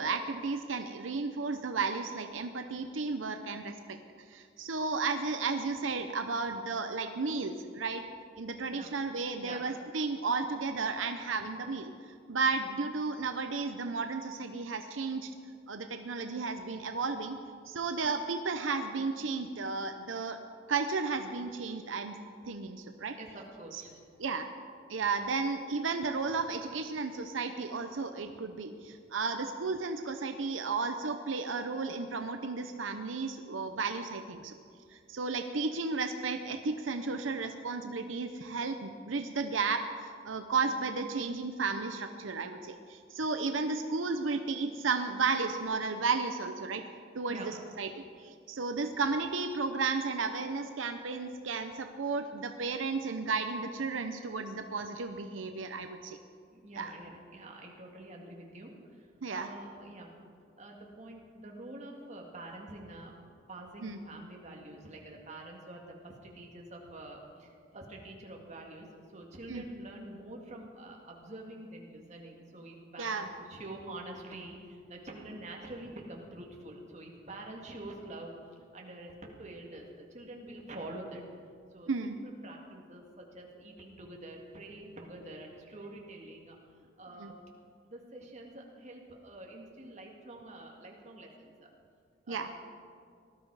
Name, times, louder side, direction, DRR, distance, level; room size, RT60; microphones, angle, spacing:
voice 1, 0.0-3.7 4.3-8.0 8.4-11.9 12.3-15.3 15.7-17.4 17.7-20.4 20.7-22.2 22.4-23.2 23.7-23.8 24.2-24.5 24.9-34.5 34.9-46.8 47.1-47.9 48.2-56.2 56.8-56.9 59.2-59.5 63.8-64.0 69.5-69.6 73.0-73.3 81.9-82.2 87.2-87.3 92.3-92.5, right 4 dB, 85° right, 7 dB, 0.8 m, -33 dB
voice 2, 23.1-24.0 47.2-47.5 56.5-60.1 60.6-63.2 63.5-68.9 69.1-78.3 78.7-81.2 81.7-82.2 82.4-91.7 92.2-92.5, right 1 dB, 35° right, 0 dB, 2.1 m, -47 dB
19.0 x 12.5 x 4.9 m, 2.2 s
head